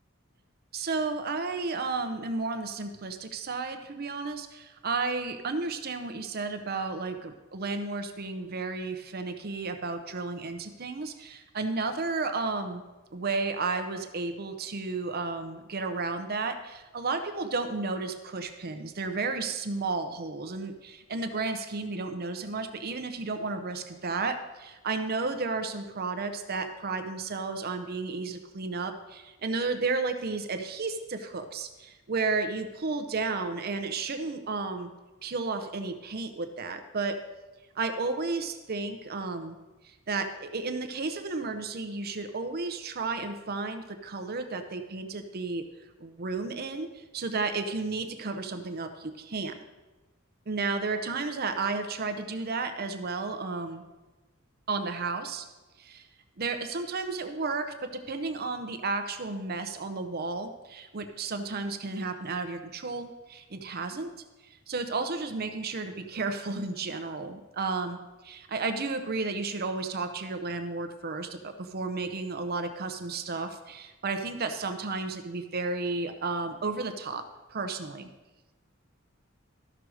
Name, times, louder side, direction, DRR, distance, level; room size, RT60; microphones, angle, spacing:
voice 1, 0.7-12.8 13.1-34.9 35.2-37.2 37.8-39.6 39.8-45.6 46.0-49.6 50.5-53.8 54.7-55.4 55.8-56.0 56.4-64.1 64.7-68.0 68.2-78.1, right 3 dB, 50° right, 8 dB, 0.7 m, -33 dB
13.0 x 6.3 x 4.8 m, 1.1 s
head